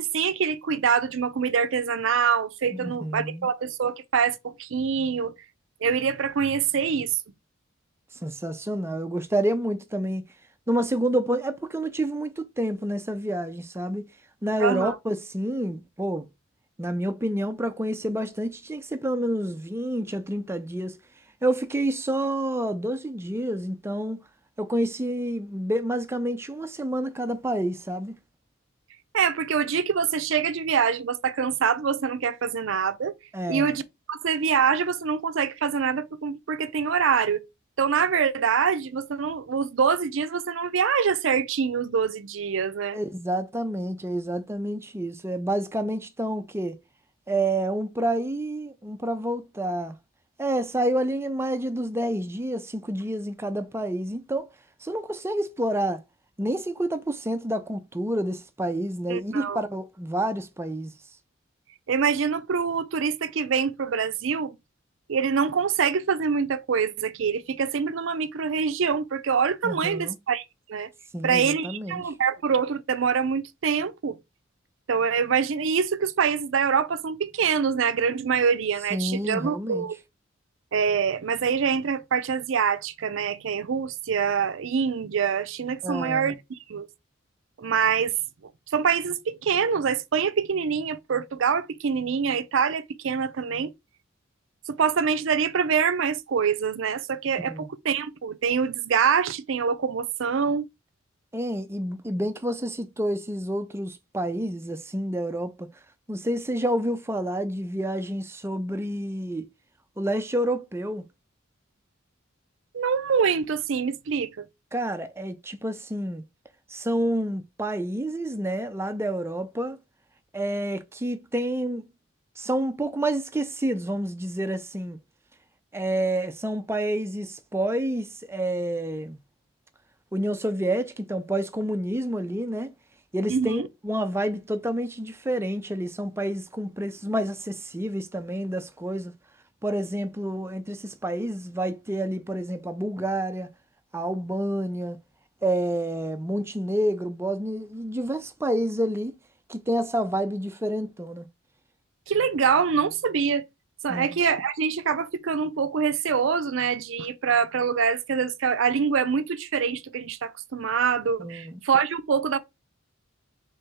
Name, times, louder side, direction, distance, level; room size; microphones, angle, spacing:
voice 1, 0.0-5.3 5.8-7.2 14.6-14.9 29.1-33.2 33.5-33.8 34.1-37.4 37.8-43.0 59.1-59.6 61.9-64.6 65.1-70.4 70.7-70.9 71.2-74.2 74.9-80.0 80.7-86.9 87.6-88.1 88.7-93.7 94.7-100.7 112.7-114.5 133.3-133.7 152.1-153.5 153.8-162.4, right 6 dB, 65° right, 0.5 m, -25 dB
voice 2, 2.7-3.5 8.2-10.2 10.7-14.1 14.4-16.3 16.8-21.0 21.4-24.2 24.6-28.1 33.3-33.7 42.9-46.8 47.3-50.0 50.4-54.5 54.8-56.0 56.4-60.9 69.6-70.2 71.1-72.1 78.9-79.9 85.8-86.3 97.4-97.7 101.3-105.7 106.1-109.5 110.0-111.0 114.7-116.2 116.7-119.8 120.3-121.9 122.4-125.0 125.7-129.2 130.1-132.7 133.1-139.1 139.6-143.5 143.9-145.0 145.4-149.1 149.5-151.3 153.9-154.2 161.2-161.6, right 1 dB, 10° right, 0.5 m, -28 dB
3.8 x 3.4 x 4.1 m
head